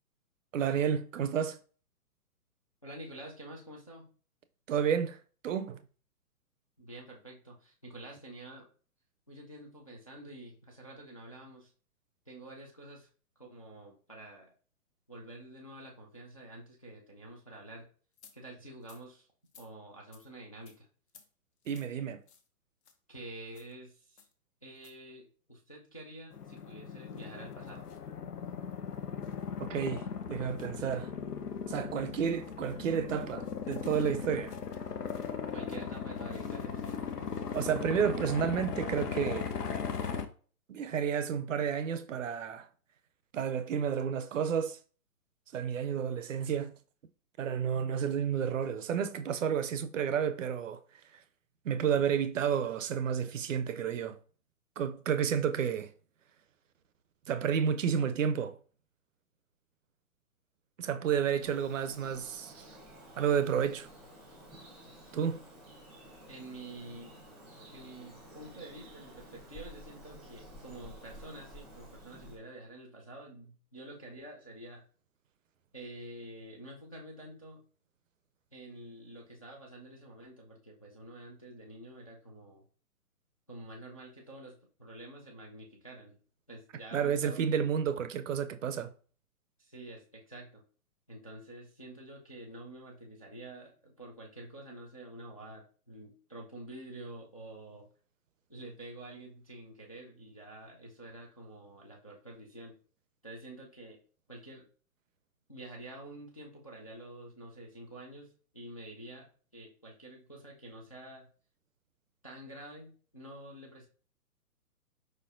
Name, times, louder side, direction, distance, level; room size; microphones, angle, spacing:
voice 1, 0.5-1.6 4.7-5.2 5.4-5.8 21.7-22.2 29.6-31.1 31.7-34.5 37.5-39.5 40.7-42.7 43.3-44.8 45.5-46.7 47.4-50.8 51.6-54.2 54.8-55.9 57.3-58.6 60.8-62.6 63.2-63.9 65.1-65.4 86.9-88.9, right 7 dB, 55° right, 0.5 m, -31 dB
voice 2, 2.8-4.1 6.8-8.7 9.3-11.7 12.3-13.1 13.4-14.5 15.1-17.9 18.3-19.3 19.6-20.9 23.1-24.3 24.6-27.9 35.5-37.0 61.2-61.5 66.3-67.2 67.7-74.8 75.7-77.6 78.5-82.7 83.5-86.2 86.5-87.6 89.6-90.6 91.1-97.9 98.5-102.8 103.2-104.0 104.3-104.7 105.5-111.3 112.2-113.9, right 1 dB, 25° left, 0.3 m, -48 dB
sound 1, 18.2-18.4 18.8-19.0 19.5-19.7 20.1-20.3 20.7-20.8 21.1-21.3 21.6-21.9 22.3-22.5 22.8-23.0 23.5-23.7 24.2-24.3 24.8-25.0, left 6 dB, 45° left, 0.8 m, -57 dB
sound 2, 26.3-40.3, left 6 dB, 85° left, 0.8 m, -38 dB
Bird vocalization bird call bird song, 61.4-72.4, equal, ahead, 0.8 m, -52 dB
4.8 x 4.3 x 2.5 m
hypercardioid pair, 140°, 46 cm